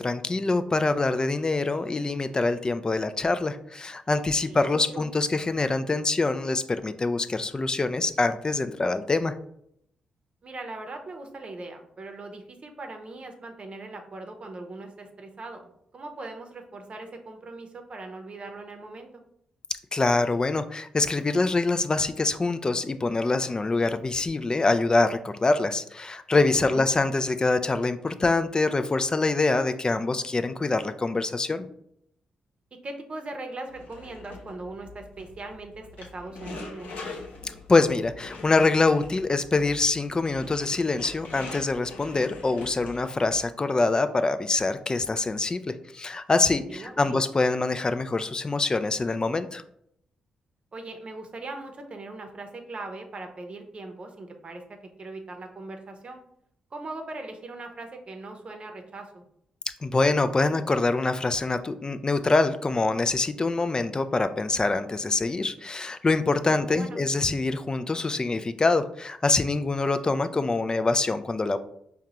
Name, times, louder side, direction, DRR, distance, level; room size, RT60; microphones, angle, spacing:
voice 1, 0.0-9.3 19.9-31.7 37.7-49.6 59.8-71.6, left 3 dB, 30° left, 10 dB, 0.3 m, -25 dB
voice 2, 4.5-5.0 10.4-19.1 26.6-26.9 32.8-36.9 46.7-47.2 50.7-56.2 56.7-59.2 66.4-67.0, right 2 dB, 45° right, 4 dB, 0.7 m, -40 dB
sound 1, 33.7-43.4, left 3 dB, 70° left, 0.7 m, -43 dB
4.7 x 2.3 x 2.9 m, 0.72 s
hypercardioid pair, 40°, 3 cm